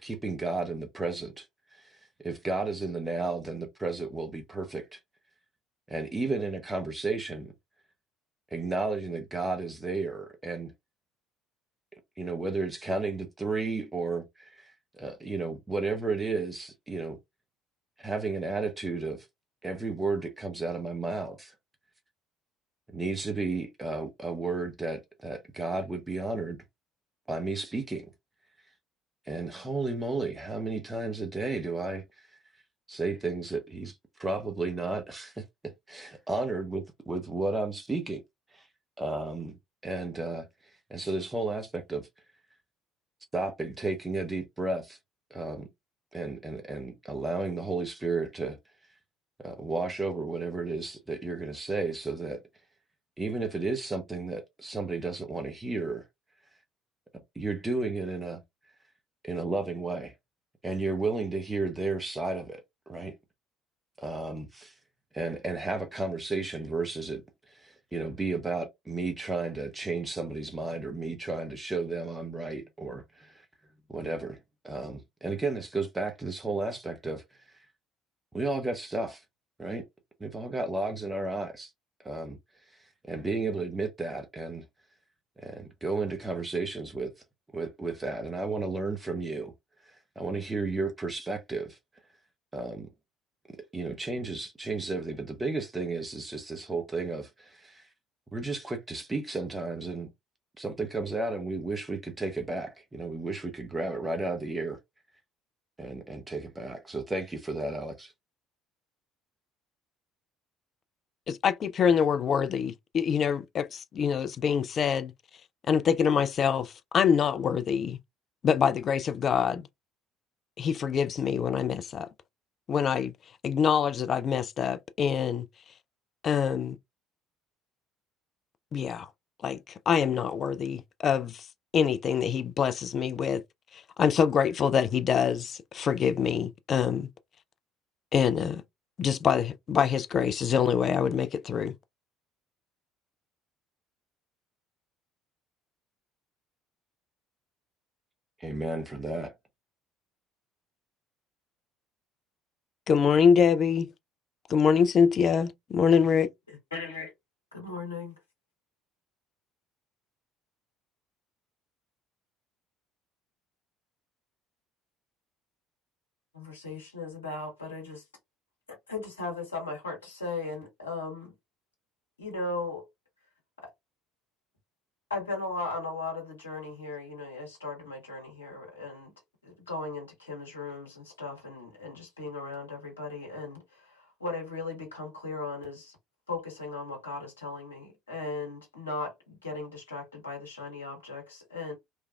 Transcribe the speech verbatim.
keeping God in the present. If God is in the now, then the present will be perfect. And even in a conversation, acknowledging that God is there, and you know, whether it's counting to three or uh, you know, whatever it is, you know, having an attitude of every word that comes out of my mouth needs to be uh, a word that that God would be honored by me speaking. And holy moly, how many times a day do I say things that he's probably not honored with with what I'm speaking? Um, and uh, and so this whole aspect of stopping, taking a deep breath, um, and and and allowing the Holy Spirit to uh, wash over whatever it is that you're going to say, so that even if it is something that somebody doesn't want to hear, you're doing it in a in a loving way, and you're willing to hear their side of it, right? Um, and and have a conversation versus it, you know, be about me trying to change somebody's mind or me trying to show them I'm right or whatever. Um, and again, this goes back to this whole aspect of we all got stuff, right? We've all got logs in our eyes, um, and being able to admit that and and go into conversations with with with that. And I want to learn from you. I want to hear your perspective. Um, you know, changes changes everything. But the biggest thing is is just this whole thing of we're just quick to speak sometimes, and something comes out, and we wish we could take it back. You know, we wish we could grab it right out of the air and and take it back. So thank you for that, Alex. It's, I keep hearing the word worthy. Y- You know, it's, you know, it's being said, and I'm thinking to myself, I'm not worthy, but by the grace of God, He forgives me when I mess up, when I acknowledge that I've messed up, and um, yeah, like I am not worthy of anything that He blesses me with. I'm so grateful that He does forgive me, um, and uh, just by by His grace is the only way I would make it through. Amen for that. Good morning, Debbie. Good morning, Cynthia. Morning, Rick. Good morning. Conversation is about, but I just I just have this on my heart to say, and um, you know, I- I've been a lot on a lot of the journey here. You know, I started my journey here and going into Kim's rooms and stuff, and and just being around everybody. And what I've really become clear on is focusing on what God is telling me and not getting distracted by the shiny objects.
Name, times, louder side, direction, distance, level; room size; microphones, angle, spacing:
voice 1, 0.0-1.5 1.7-2.0 2.2-5.0 5.9-7.5 8.5-10.7 12.2-14.7 15.0-17.2 18.0-19.3 19.6-21.5 22.9-26.6 27.3-28.1 29.3-32.0 32.9-38.2 38.5-38.7 39.0-39.6 39.8-40.5 40.9-42.1 43.3-45.0 45.3-45.7 46.1-48.6 49.4-52.4 53.2-56.0 57.4-58.4 59.2-60.1 60.6-62.6 62.9-63.2 64.0-64.7 65.1-67.2 67.5-73.4 73.9-74.4 74.6-77.2 78.3-79.2 79.6-79.8 80.2-81.7 82.0-82.4 83.0-84.6 85.4-87.1 87.5-89.5 90.2-91.8 92.5-92.9 93.5-97.9 98.3-100.1 100.6-104.8 105.8-108.1 148.4-149.3, right 3 dB, 15° right, 0.8 m, -33 dB
voice 2, 111.3-115.1 115.7-118.0 118.4-119.7 120.6-122.1 122.7-123.1 123.4-125.4 126.2-126.8 128.7-129.1 129.4-131.5 131.7-133.4 133.7-137.1 138.1-138.6 139.0-141.7 152.9-153.9 154.5-156.3, left 7 dB, 40° left, 0.3 m, -25 dB
voice 3, 156.5-157.1 157.5-158.2 166.3-168.0 168.9-171.3 172.2-172.8 173.6-173.7 175.1-179.1 179.4-186.0 186.3-191.7, left 3 dB, 80° left, 1.0 m, -37 dB
3.2 x 2.2 x 2.3 m
figure-of-eight pair, 55°, 0 cm